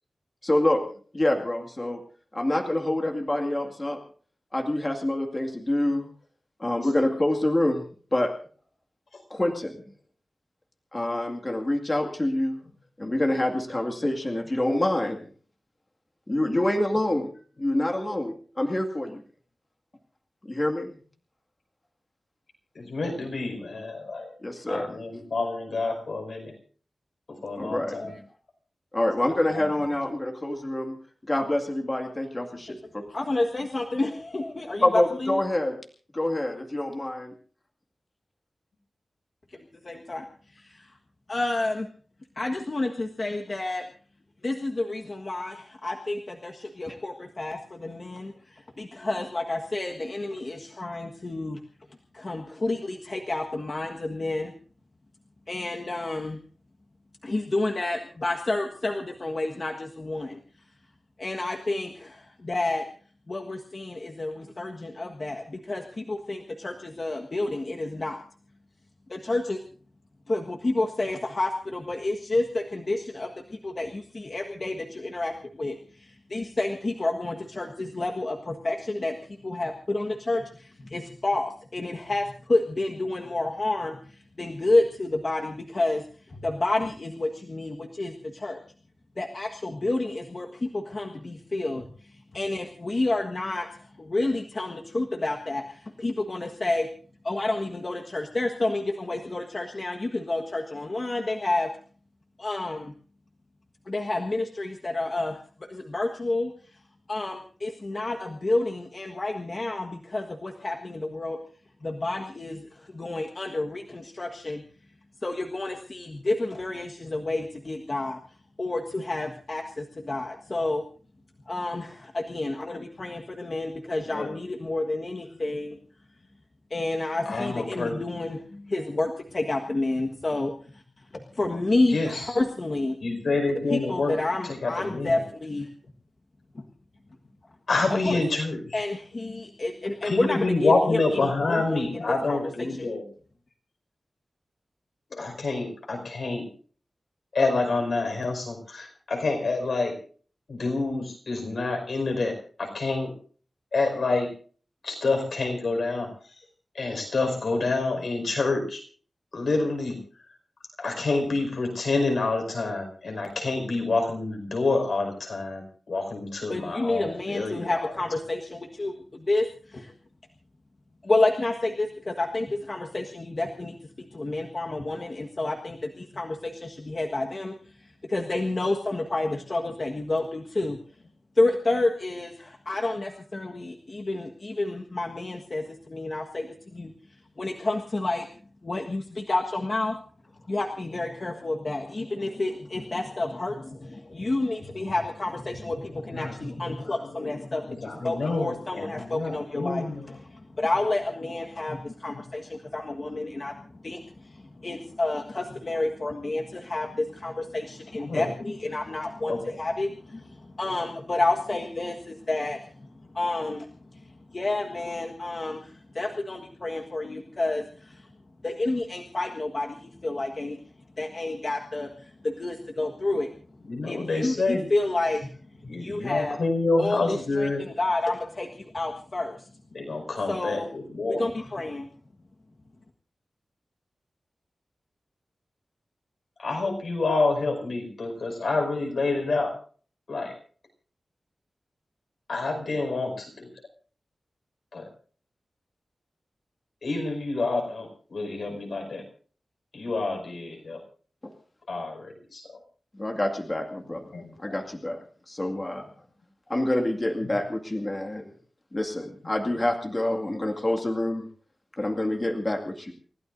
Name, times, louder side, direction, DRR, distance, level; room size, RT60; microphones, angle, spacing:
voice 1, 0.4-0.8 1.1-2.0 2.3-4.0 4.5-6.1 6.6-7.8 8.1-8.3 9.3-9.8 10.9-12.6 13.0-15.2 16.3-17.3 17.6-19.2 20.5-20.9 24.4-25.0 27.6-28.0 28.9-31.0 31.3-33.0 34.8-35.8 36.1-37.3 46.9-47.0 251.2-251.3 252.9-254.0 254.4-255.0 255.3-255.9 256.5-258.3 258.7-261.3 261.8-262.9, left 1 dB, 25° left, 3 dB, 2.1 m, -26 dB
voice 2, 22.8-24.3 24.7-26.5 27.3-28.1 124.1-124.3 127.3-128.0 131.9-132.2 133.0-134.2 134.6-135.1 137.7-138.8 140.0-143.0 145.1-146.5 147.3-150.0 150.5-153.1 153.7-154.3 154.8-156.1 156.8-158.8 159.3-160.0 160.8-167.7 196.1-196.3 197.7-200.1 208.0-208.3 209.3-209.4 223.7-224.7 225.7-227.6 229.7-231.2 236.4-239.5 240.1-240.3 242.3-243.5 244.7-244.8 246.8-249.0 249.7-250.8 251.7-252.4 254.1-254.6, left 3 dB, 80° left, 4 dB, 5.2 m, -27 dB
voice 3, 33.1-35.4 39.5-40.3 40.5-41.0 41.3-41.9 42.4-43.8 44.4-51.6 52.1-54.5 55.5-56.4 57.2-60.4 61.2-62.8 63.3-68.2 69.1-69.6 70.3-88.6 89.2-96.9 97.2-101.7 102.4-102.9 103.8-105.4 105.7-106.5 107.1-111.4 111.8-114.6 115.2-118.2 118.6-120.8 121.5-125.8 126.7-130.8 131.1-133.0 133.7-135.7 136.5-136.6 137.9-138.2 138.7-142.9 166.5-169.9 171.0-180.8 181.3-186.9 187.4-188.3 188.6-190.0 190.5-218.1 218.4-220.6 221.0-223.3 223.8-225.3 225.6-226.4 226.8-229.5 230.2-230.7 231.1-231.9, left 2 dB, 45° left, 2 dB, 1.5 m, -30 dB
29.5 x 15.5 x 2.7 m, 0.43 s
wide cardioid pair, 115°, 0 cm